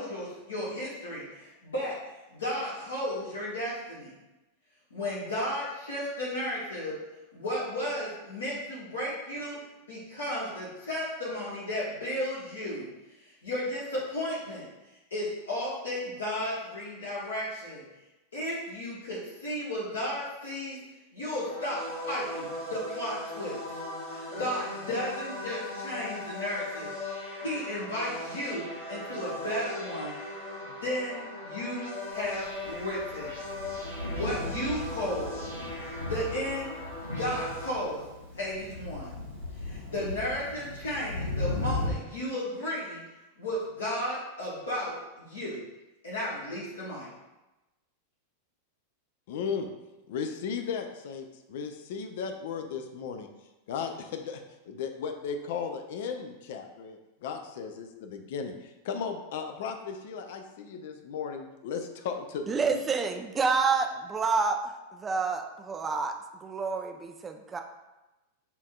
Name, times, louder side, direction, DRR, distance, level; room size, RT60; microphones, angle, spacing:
voice 1, 0.0-2.0 2.3-4.1 4.9-7.0 7.3-9.6 9.9-12.9 13.2-14.7 15.1-17.8 18.3-20.8 21.1-23.6 24.1-30.3 30.6-33.4 34.1-35.4 36.0-36.7 37.0-38.0 38.4-39.1 39.6-43.0 43.4-45.6 46.0-47.1, left 1 dB, 70° left, -8 dB, 1.1 m, -34 dB
sound 1, 21.4-37.7, left 1 dB, 85° right, 1.3 m, -39 dB
Thunder, 32.4-41.9, left 2 dB, 85° left, 1.3 m, -37 dB
voice 2, 49.3-49.7 50.1-53.3 53.7-62.8, left 6 dB, 55° left, 6 dB, 0.5 m, -36 dB
voice 3, 62.5-64.6 64.9-66.1 66.4-67.6, right 4 dB, 20° right, 5 dB, 0.4 m, -28 dB
7.0 x 2.7 x 2.3 m, 1.0 s
figure-of-eight pair, 90°, 0 cm